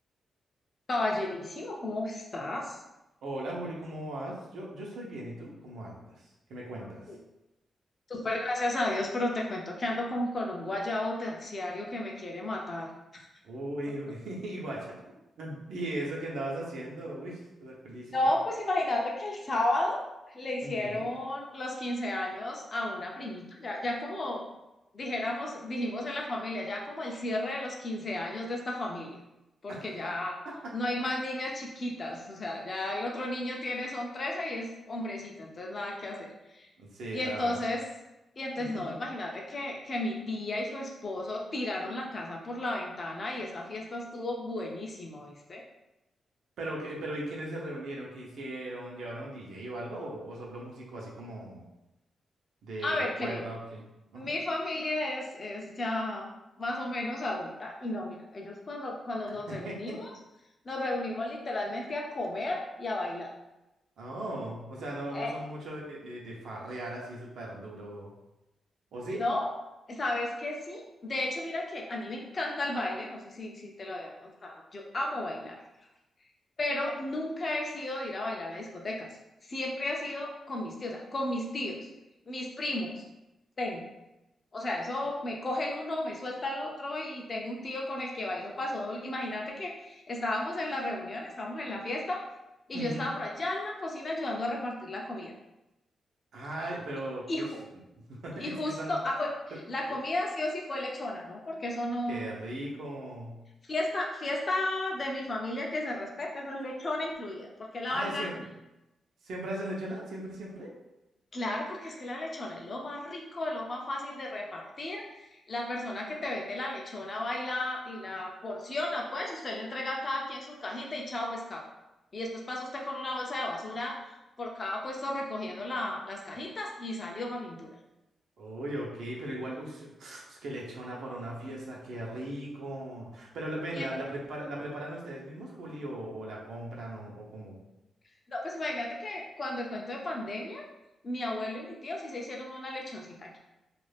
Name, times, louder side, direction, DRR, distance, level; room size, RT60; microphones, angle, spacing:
voice 1, 0.9-2.8 8.1-13.3 18.1-24.4 24.9-29.2 29.6-30.4 30.7-36.7 37.1-37.8 38.4-45.6 52.8-53.5 54.1-56.3 56.6-60.1 60.7-63.3 65.1-65.3 69.2-69.5 69.9-75.6 76.6-79.1 79.5-81.9 82.3-83.1 83.6-83.8 84.5-92.2 92.7-95.3 97.3-97.6 98.3-99.4 99.7-102.3 103.6-108.3 111.3-115.0 115.3-121.7 122.1-124.0 124.4-127.8 133.7-133.9 138.3-140.7 141.0-143.4, left 1 dB, 35° left, -1 dB, 0.4 m, -34 dB
voice 2, 3.2-7.0 13.4-14.9 15.4-18.3 20.6-21.0 29.7-29.8 30.4-30.7 36.8-37.6 38.6-38.9 46.6-51.6 52.6-53.8 54.1-54.3 59.5-60.0 64.0-68.1 68.9-69.2 92.7-93.1 96.3-97.5 97.9-99.0 99.5-99.6 102.1-103.3 107.9-108.5 109.2-110.7 128.4-137.6, right 1 dB, 85° right, -3 dB, 0.6 m, -38 dB
2.4 x 2.3 x 3.3 m, 0.96 s
wide cardioid pair, 145°, 0 cm